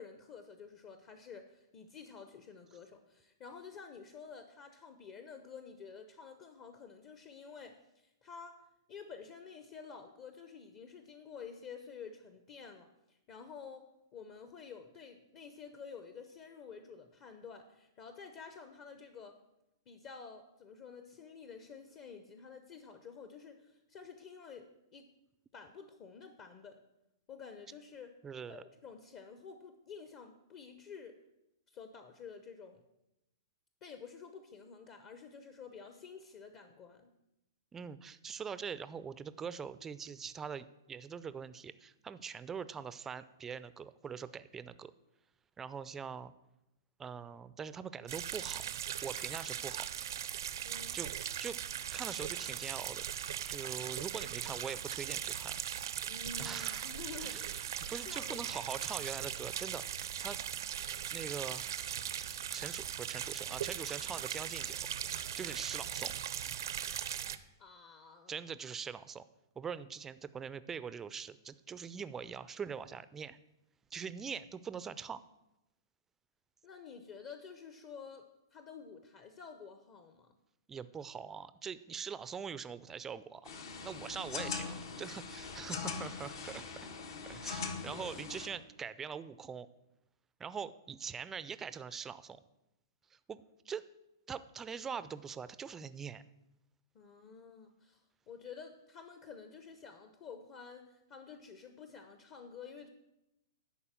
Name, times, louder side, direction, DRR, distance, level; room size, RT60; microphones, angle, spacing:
voice 1, 0.0-8.6 8.9-13.8 14.1-19.4 19.9-25.1 25.5-26.8 27.3-28.2 28.5-31.2 31.7-32.8 33.8-37.1 50.6-50.9 56.1-57.5 58.0-58.4 67.6-68.3 76.6-80.4 85.6-85.8 87.9-88.1 96.9-102.9, left 6 dB, 35° left, 7 dB, 0.8 m, -50 dB
voice 2, 28.2-28.6 37.7-44.9 45.6-46.3 47.0-48.6 49.0-49.9 50.9-51.6 51.9-53.0 53.4-55.6 56.4-60.4 61.1-64.8 65.4-66.2 68.3-69.2 69.6-73.4 73.9-75.2 80.7-83.4 83.8-86.6 87.3-89.7 90.4-92.4 93.1-93.8 94.3-96.2, right 6 dB, 15° right, 15 dB, 0.4 m, -43 dB
sound 1, 48.1-67.4, right 10 dB, 70° right, 0.6 m, -39 dB
sound 2, 83.4-88.5, left 5 dB, 70° left, 1.4 m, -41 dB
11.0 x 4.3 x 7.4 m, 0.91 s
hypercardioid pair, 130°, 2 cm